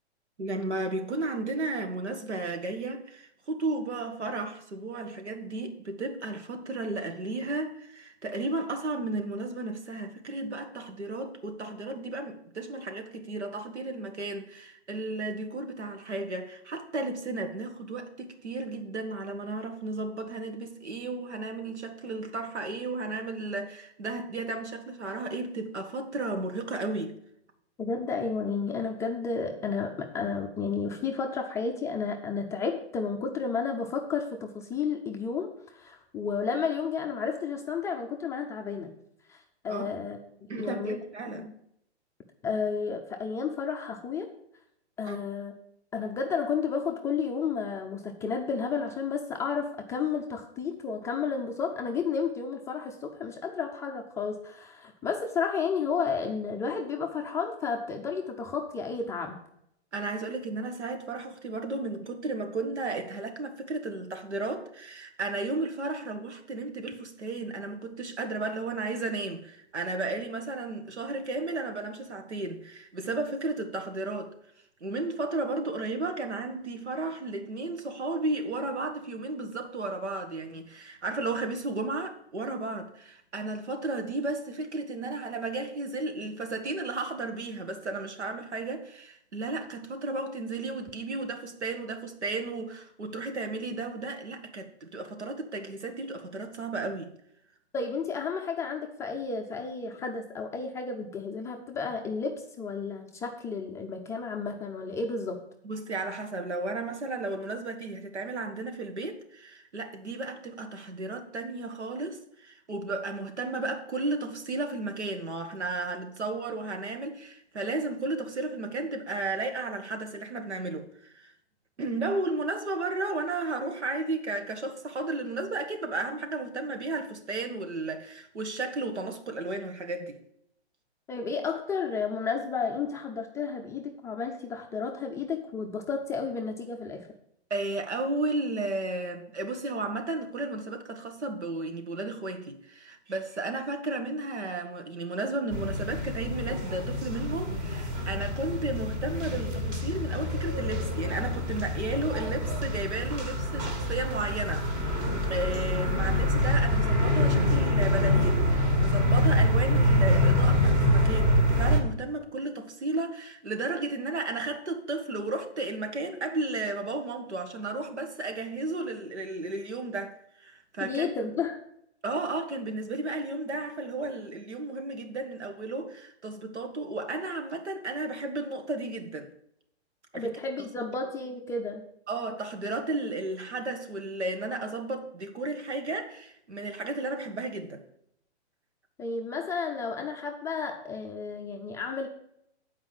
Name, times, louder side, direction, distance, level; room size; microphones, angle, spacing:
voice 1, 0.4-27.2 39.7-39.9 40.5-41.5 45.0-45.2 59.9-74.3 74.8-97.1 105.6-121.3 121.8-130.2 137.5-171.1 172.0-179.3 180.1-180.3 180.6-180.7 182.1-187.8, right 2 dB, 80° right, 1.8 m, -34 dB
voice 2, 27.8-38.9 39.3-40.2 40.6-41.0 41.3-41.5 42.4-44.3 45.0-45.5 45.9-59.4 97.7-105.4 131.1-137.1 170.8-171.6 180.1-181.8 189.0-192.1, left 5 dB, 10° left, 0.5 m, -32 dB
sound 1, 145.5-161.8, left 1 dB, 25° right, 1.8 m, -25 dB
8.5 x 4.9 x 7.5 m
hypercardioid pair, 130°, 33 cm